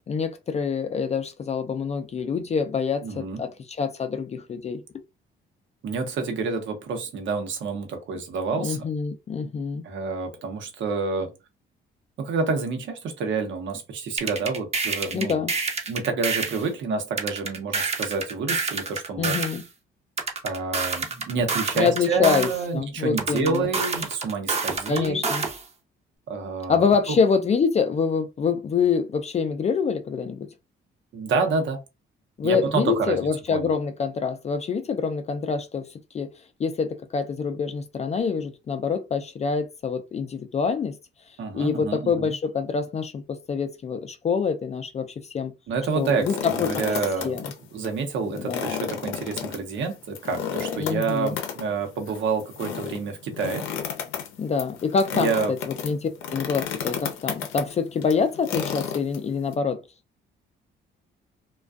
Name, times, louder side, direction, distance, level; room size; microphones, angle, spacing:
voice 1, 0.0-4.8 8.6-9.9 15.1-15.5 19.2-19.6 21.8-22.5 22.7-23.7 24.9-25.4 26.7-30.5 32.4-35.8 36.1-36.3 36.6-41.0 41.5-43.2 43.5-45.5 46.0-46.7 47.2-47.5 48.4-48.7 50.8-51.4 54.4-55.3 55.7-59.8, left 5 dB, 35° left, 0.3 m, -26 dB
voice 2, 3.0-3.4 5.8-8.9 9.8-11.3 12.2-15.4 15.9-19.3 20.4-25.2 26.3-27.2 31.1-31.8 32.4-33.2 33.5-33.7 41.4-42.3 45.7-47.4 47.7-53.6 55.1-55.5, right 4 dB, 70° right, 0.8 m, -28 dB
sound 1, 14.2-16.6 17.2-19.6 20.2-22.6 23.2-25.6, right 4 dB, 30° right, 0.6 m, -28 dB
sound 2, 45.9-47.5 47.8-47.9 48.3-59.5, left 7 dB, 90° left, 0.6 m, -32 dB
2.4 x 2.2 x 2.3 m
cardioid pair, 90°, 20 cm